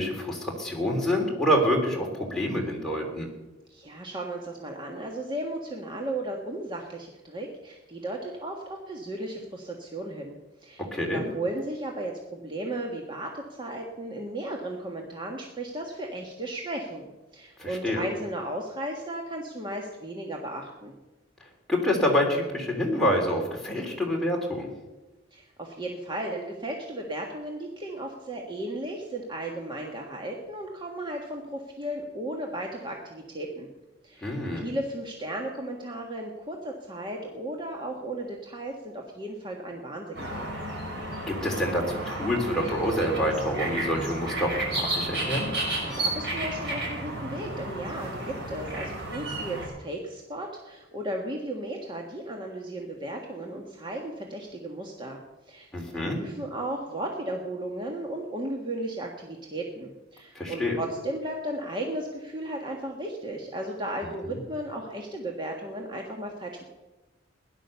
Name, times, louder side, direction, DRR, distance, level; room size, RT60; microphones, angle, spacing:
voice 1, 0.0-3.3 10.8-11.2 17.6-18.1 21.7-24.7 34.2-34.7 41.3-45.5 55.7-56.2 60.4-60.8 64.2-64.4, equal, 5° left, -2 dB, 3.5 m, -27 dB
voice 2, 3.7-10.4 10.6-10.8 11.1-20.9 25.3-33.7 34.0-34.3 34.6-40.5 45.8-55.2 55.5-66.6, right 1 dB, 25° right, 0 dB, 1.6 m, -35 dB
sound 1, 40.1-49.7, right 2 dB, 65° right, 6.5 m, -32 dB
16.5 x 11.5 x 6.9 m, 1.1 s
head